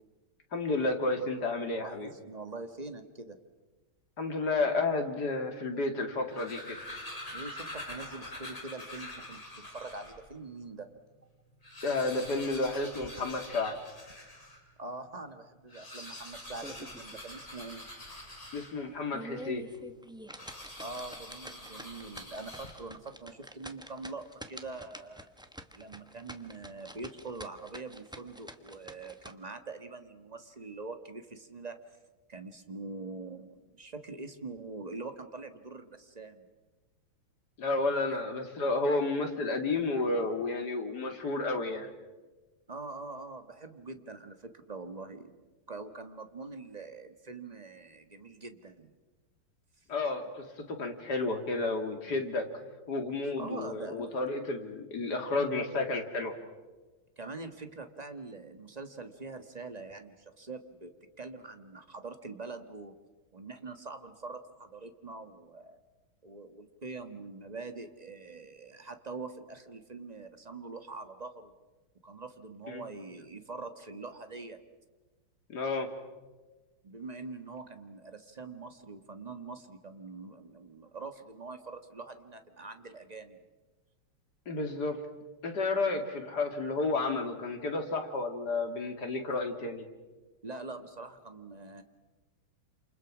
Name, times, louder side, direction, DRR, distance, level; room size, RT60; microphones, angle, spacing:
voice 1, 0.5-2.1 4.2-6.8 11.8-13.7 18.5-19.6 37.6-41.9 49.9-52.5 52.9-56.3 72.7-72.8 75.5-75.9 84.5-85.0 85.4-89.8, left 3 dB, 50° left, 4 dB, 3.0 m, -31 dB
voice 2, 1.8-3.4 7.3-10.9 14.8-17.8 20.8-25.3 25.8-31.8 32.3-36.5 38.1-38.2 42.7-45.4 45.7-48.9 53.2-54.0 57.2-62.9 63.3-65.8 66.2-71.5 72.0-74.6 76.8-83.4 90.4-91.8, right 3 dB, 25° right, 8 dB, 1.2 m, -44 dB
sound 1, 6.2-10.3 10.8-10.9 11.1-11.2 11.5-14.7 15.6-19.1 20.4-23.1, left 1 dB, 15° left, 4.0 m, -45 dB
sound 2, 16.5-17.3 17.6-17.7 18.2-18.3 18.9-29.3, right 1 dB, 5° right, 0.5 m, -47 dB
28.0 x 28.0 x 6.1 m, 1.2 s
omnidirectional pair, 2.3 m